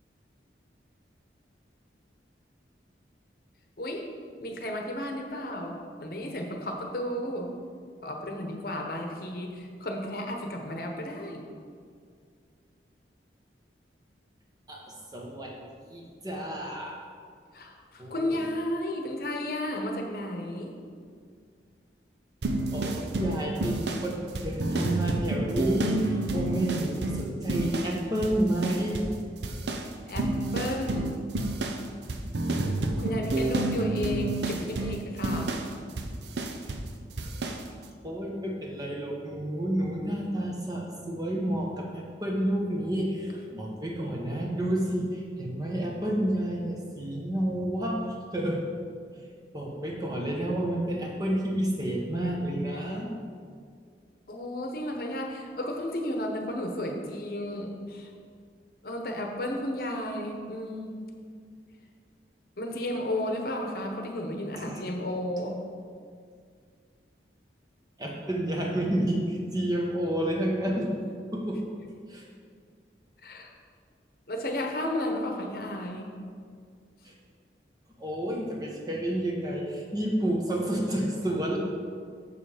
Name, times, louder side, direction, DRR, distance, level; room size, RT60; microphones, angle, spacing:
voice 1, 3.8-4.1 4.4-7.5 8.0-11.4 17.5-20.8 30.1-31.1 32.8-35.5 54.3-58.1 58.8-61.1 62.6-65.6 73.2-73.5 74.3-76.1, left 1 dB, 55° left, 2 dB, 1.0 m, -33 dB
voice 2, 14.7-15.5 15.8-17.0 18.0-18.5 22.7-29.1 38.0-48.0 48.3-48.6 49.5-53.1 64.6-64.8 68.0-71.0 71.3-71.6 72.1-72.3 77.0-77.1 78.0-81.6, right 1 dB, 20° right, -2 dB, 1.1 m, -30 dB
sound 1, 22.4-28.0 28.2-29.2 29.4-36.9 37.2-37.6, right 2 dB, 75° right, 0.6 m, -30 dB
7.0 x 6.8 x 5.0 m, 2.1 s
head